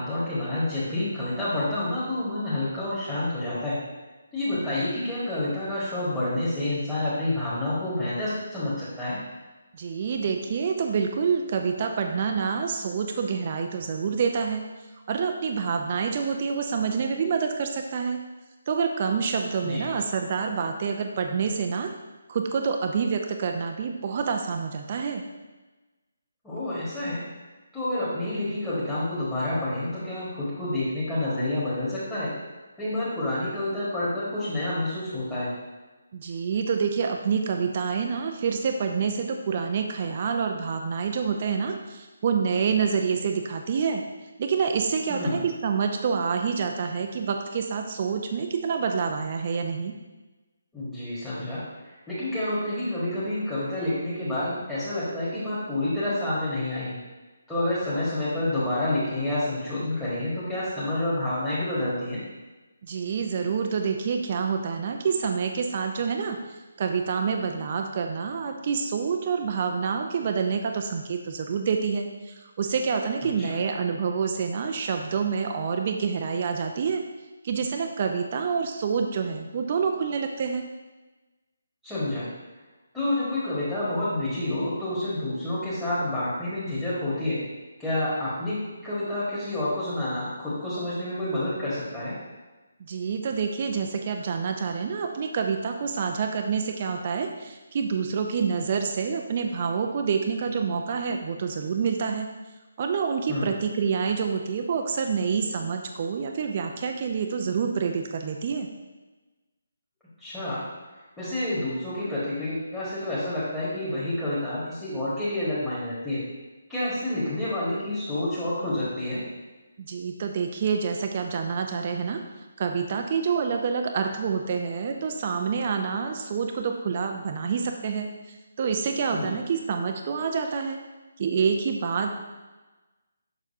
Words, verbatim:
दौड़ के बाद जब भी कविता पढ़ता हूँ ना तो मन हल्का और शांत हो जाता है। तो ये बताइए कि क्या कविता का शौक बढ़ने से इंसान अपनी भावनाओं को बेहतर समझ सकता है? जी देखिए तो बिल्कुल कविता पढ़ना ना सोच को गहराई तो जरूर देता है और ना अपनी भावनाएं जो होती है वो समझने में भी मदद कर सकता है। तो अगर कम शब्दों में जी। ना असरदार बातें अगर पढ़ने से ना खुद को तो अभिव्यक्त करना भी बहुत आसान हो जाता है। ओह ऐसा है। तो अगर अपनी लिखी कविताओं को दोबारा पढ़ें तो क्या खुद को देखने का नजरिया बदल सकता है? कई बार पुरानी कविताएं पढ़कर कुछ नया महसूस होता है। जी तो देखिए अपनी कविताएं ना फिर से पढ़ने से तो पुराने ख्याल और भावनाएं जो होते हैं ना वो नए नजरिए से दिखाती है। लेकिन ना इससे क्या होता है ना हम्म। कि समझ तो आ ही जाता है कि वक्त के साथ सोच में कितना बदलाव आया है या नहीं। जी समझा। लेकिन क्या होता है कि कभी-कभी कविता लिखने के बाद ऐसा लगता है कि बात पूरी तरह सामने नहीं आई है। तो अगर समय-समय पर दोबारा लिखें या संशोधन करें तो क्या समझ और भावनाएं भी बदलती हैं? जी जरूर तो देखिए क्या होता है ना कि समय के साथ जो है ना कविता में बदलाव करना आपकी सोच और भावनाओं के बदलने का तो संकेत तो जरूर देती है। उससे क्या होता है ना कि अच्छा। नए अनुभवों से ना शब्दों में और भी गहराई आ जाती है कि जिससे ना कविता और सोच जो है वो दोनों खुलने लगते हैं। समझा। तो जब कोई कविता बहुत निजी हो तो उसे दूसरों के साथ बांटने में झिझक होती है। क्या अपनी कविता किसी और को सुनाना खुद को समझने में कोई मदद कर सकता है? जी तो देखिए जैसा कि आप जानना चाह रहे हैं ना अपनी कविता को साझा करने से क्या होता है कि दूसरों की नजर से अपने भावों को देखने का जो मौका है वो तो जरूर मिलता है। और ना उनकी हम्म। प्रतिक्रियाएं जो होती है वो अक्सर नई समझ को या फिर व्याख्या के लिए तो जरूर प्रेरित कर लेती है। अच्छा। वैसे दूसरों की प्रतिक्रिया से तो ऐसा लगता है कि वही कविता किसी और के लिए अलग मायने रखती है। क्या इससे लिखने वाले की सोच और खुल सकती है? जी तो देखिए जैसा कि आप जानना चाह रहे हैं ना कविता के जो अलग अलग अर्थ होते हैं तो सामने आना सोच को तो खुला बना ही सकते हैं। तो इससे क्या होता है ना जी। कि समझ तो आ जाता है कि एक ही बात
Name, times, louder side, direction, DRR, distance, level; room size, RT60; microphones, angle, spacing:
voice 1, 0.0-3.8 4.3-9.2 19.6-19.8 26.4-27.2 27.7-32.3 32.8-35.5 45.1-45.4 50.7-51.6 52.1-57.0 57.5-62.2 73.2-73.6 81.8-82.2 82.9-87.4 87.8-92.2 103.3-103.5 110.2-110.6 111.2-116.2 116.7-119.2 129.1-129.3, left 1 dB, 5° left, -12 dB, 1.5 m, -28 dB
voice 2, 9.7-14.6 15.1-18.2 18.7-21.9 22.3-25.2 36.1-44.0 44.4-49.9 62.8-66.4 66.8-77.0 77.4-80.6 92.8-102.3 102.8-108.7 119.8-122.2 122.6-130.8 131.2-132.1, right 6 dB, 35° right, 4 dB, 0.4 m, -27 dB
6.7 x 5.8 x 2.7 m, 1.2 s
figure-of-eight pair, 145°, 0 cm